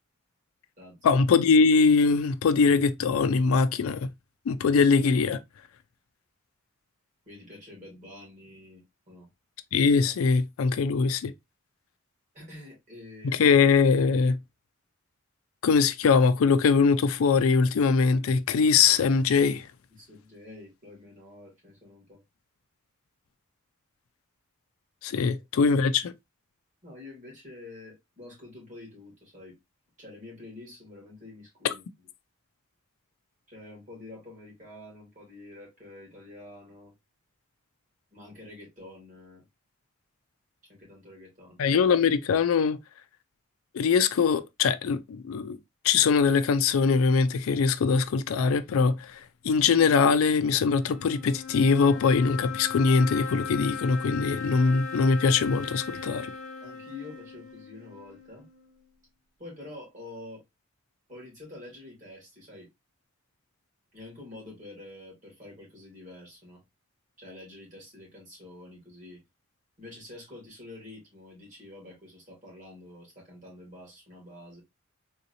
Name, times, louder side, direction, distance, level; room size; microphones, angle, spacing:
voice 1, 1.0-4.1 4.5-5.4 9.7-11.3 13.2-14.4 15.6-19.6 25.0-26.1 41.6-42.8 43.7-45.6 45.8-49.1 49.4-56.3, left 5 dB, 75° left, 0.4 m, -22 dB
voice 2, 7.3-9.3 12.3-13.4 19.9-22.2 26.8-29.6 30.0-31.8 33.5-36.9 38.1-39.4 40.6-41.8 56.6-58.5 59.4-60.4 61.1-62.7 63.9-66.6 67.2-69.2 69.8-74.6, left 2 dB, 35° right, 2.3 m, -47 dB
sound 1, 49.5-58.9, left 5 dB, 35° left, 0.9 m, -39 dB
3.8 x 2.8 x 2.6 m
head